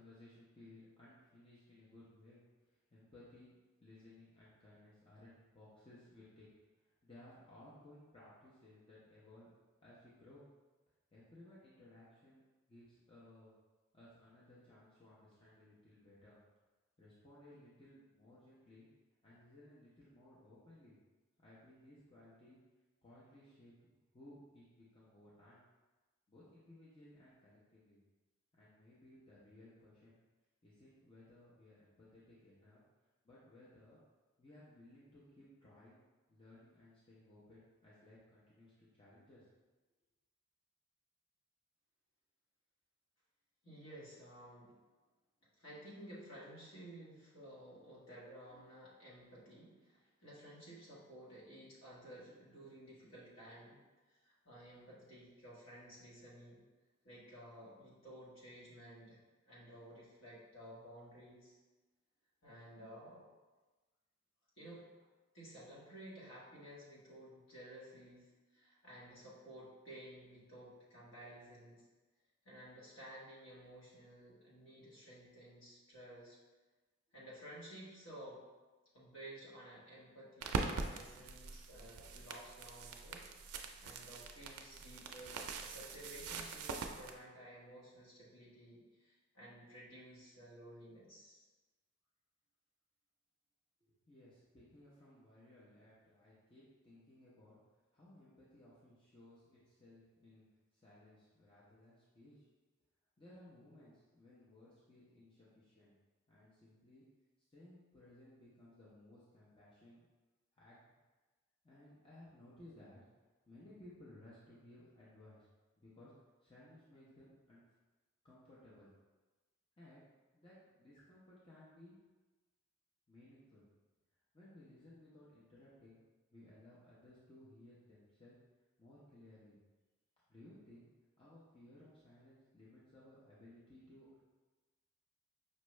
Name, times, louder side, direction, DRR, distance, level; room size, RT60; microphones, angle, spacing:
voice 1, 0.0-2.4 2.9-6.5 6.8-9.5 9.8-10.4 11.1-12.4 12.7-13.5 13.9-16.4 17.0-18.9 19.2-21.0 21.4-22.6 23.0-25.6 26.3-28.0 28.5-30.2 30.6-32.8 33.2-34.0 34.4-39.5 93.8-97.6 97.9-100.4 100.7-102.4 103.2-105.9 106.3-107.0 107.5-110.0 110.5-110.8 111.6-113.1 113.5-115.5 115.8-116.1 116.4-117.6 118.2-118.9 119.8-120.0 120.3-122.0 123.1-123.7 124.3-126.0 126.3-128.4 128.8-129.6 130.3-130.9 131.2-134.2, left 1 dB, 25° left, -8 dB, 0.6 m, -60 dB
voice 2, 43.6-44.8 45.6-53.8 54.1-56.6 57.0-59.2 59.4-61.6 62.4-63.2 64.6-64.9 65.3-71.8 72.4-76.4 77.1-78.4 78.9-83.2 83.8-91.5, right 1 dB, 60° left, -7 dB, 1.4 m, -54 dB
sound 1, 80.4-87.1, right 4 dB, 80° right, 0.4 m, -43 dB
5.3 x 2.3 x 3.1 m, 1.2 s
head